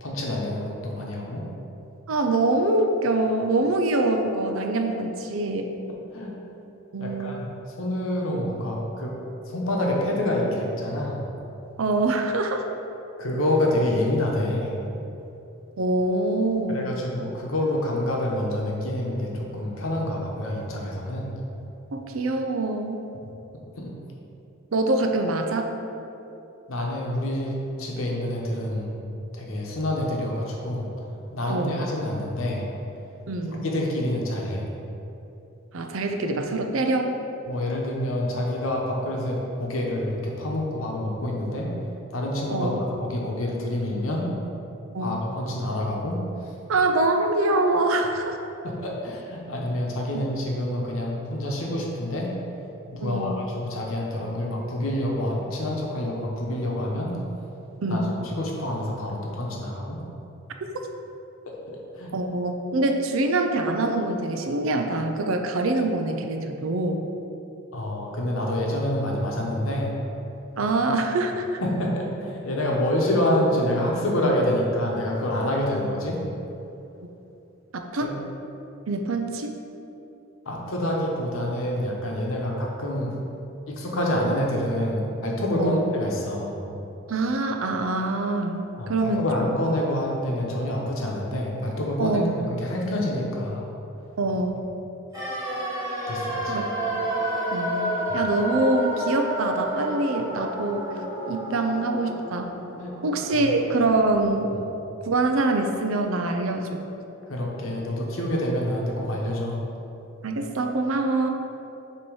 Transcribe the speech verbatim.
펀치 날리는 것도 많이 하고. 아, 너무 웃겨. 너무 귀여워, 그거. 낭냥펀치. 약간 손으로 뭔가 그 손바닥에 패드가 이렇게 있잖아. 어, 그거가 되게 예민하대. 오. 그래가지고 그걸로 감각을 먼저 느끼는 게 조금 편한가 봐, 고양이 입장에서는. 어, 귀여워. 너도 가끔 맞아? 나는 우리 집에 있는 애들은 되게 순한 애들이어가지고 나한테 어. 하지는 않는데 응. 자기들끼리는 잘해. 아, 자기들끼리 막 서로 때려? 뭐 예를 들면 자기가 밥그릇에 고개를 이렇게 파묻고 밥을 먹고 있는데 다른 친구가 어, 와서 거기에 고개를 들이밀면 어. 바로 펀치 날아가고. 아, 너무 귀여워. 아니면 자기는 지금은 그냥 혼자 쉬고 싶은데 누가 응, 와가지고 자기한테 얼굴 막 부비려고 하- 친한 척 하려고 막 부비려고 하면 나 응. 지금 쉬고 싶어 하면서 바로 또 펀치 나가고. 어, 근데 주인한테 안 하는 건 되게 신기하다. 그걸 가리는 거네, 걔네들도. 어 근데 나도 예전에는 많이 맞았는데 아, 얘네가 뭘 싫어하는지 내가 학습을 하게 되니까 내가 그걸 안 하게 되는 거지. 아파? 그래. 걔네 펀치? 아프다기보다는 약간 얘네가 가끔 익숙하지 않은 애들은 발톱을 어. 꺼낼 때가 있어. 아, 아, 아. 어, 그러면 발톱을 안 좀, 꺼내고 할 때는 전혀 아프지 않은데 발톱을 어, 꺼내면 그게 핥혀지니까 어, 아플 수가 있어. 어. 어. 야, 너무 귀엽다. 나 빨리, 나도 입양하고 싶다. 혹시 그런 구하는 사람 있으면 나 알려줘. 그렇게 너도 키우게 되면 나한테 꼭 알려줘. 알겠어, 고마워.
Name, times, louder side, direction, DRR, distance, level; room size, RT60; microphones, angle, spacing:
voice 1, 0.0-1.4 6.1-6.4 7.0-9.2 9.5-11.2 13.2-14.7 16.7-21.3 23.8-23.9 26.7-29.0 29.3-30.9 31.3-32.7 33.5-34.7 37.5-41.7 42.1-42.7 43.0-44.3 45.0-46.5 48.6-52.3 52.9-57.2 57.9-60.0 61.5-62.1 67.7-70.0 71.6-76.2 78.0-78.2 80.4-83.2 83.7-86.6 88.8-93.6 96.1-96.6 98.1-98.2 102.8-103.0 103.3-103.5 107.3-109.6, left 1 dB, 80° left, -2 dB, 1.0 m, -27 dB
voice 2, 2.1-5.7 6.9-7.4 11.8-12.6 15.8-16.9 21.9-23.1 24.7-25.8 31.5-31.8 33.3-33.7 35.7-37.1 42.5-42.8 44.9-45.2 46.7-48.4 53.0-53.3 57.8-58.1 62.1-67.0 70.6-71.4 77.9-78.1 78.9-79.5 85.6-85.8 87.1-89.2 92.0-92.2 94.2-94.6 96.5-96.6 96.9-97.0 97.5-100.9 101.3-102.5 103.0-104.5 105.1-106.9 110.2-111.3, right 2 dB, 80° right, 4 dB, 0.5 m, -24 dB
sound 1, 95.1-105.1 105.3-105.4, right 1 dB, 15° right, 1.3 m, -30 dB
6.9 x 3.0 x 4.7 m, 2.9 s
head